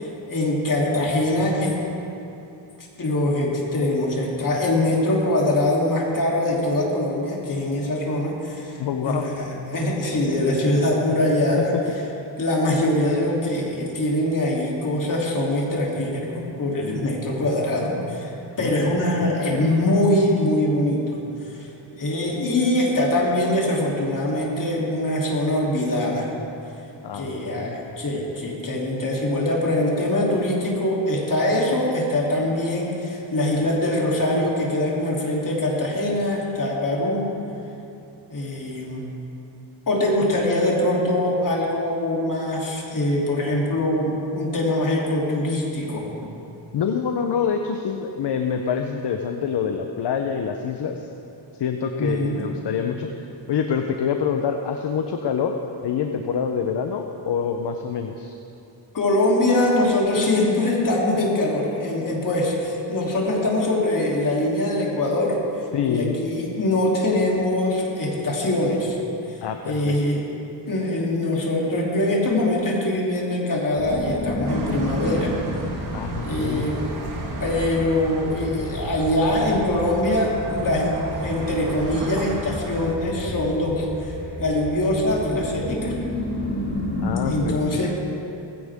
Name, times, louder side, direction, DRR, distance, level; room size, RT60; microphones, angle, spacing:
voice 1, 0.0-1.7 3.0-11.7 12.4-18.3 18.6-21.7 22.0-26.3 27.1-37.3 38.3-39.1 39.9-46.3 52.0-52.4 58.9-65.4 65.8-69.0 69.3-69.4 69.6-70.3 70.7-75.4 76.1-76.8 77.4-84.1 84.4-86.0 87.2-87.9, left 1 dB, 45° left, -3 dB, 3.3 m, -23 dB
voice 2, 8.8-9.3 11.7-11.8 18.6-18.7 19.2-19.4 27.0-27.7 46.7-51.1 51.5-53.1 53.5-55.6 55.8-58.3 65.7-66.2 69.4-70.0 75.9-76.7 87.0-87.8, left 7 dB, 65° left, 4 dB, 0.9 m, -26 dB
sound 1, 73.7-87.3, left 1 dB, 20° left, 3.9 m, -32 dB
sound 2, 74.5-83.0, right 2 dB, 45° right, 1.9 m, -34 dB
19.0 x 16.0 x 3.7 m, 2.8 s
wide cardioid pair, 120°, 45 cm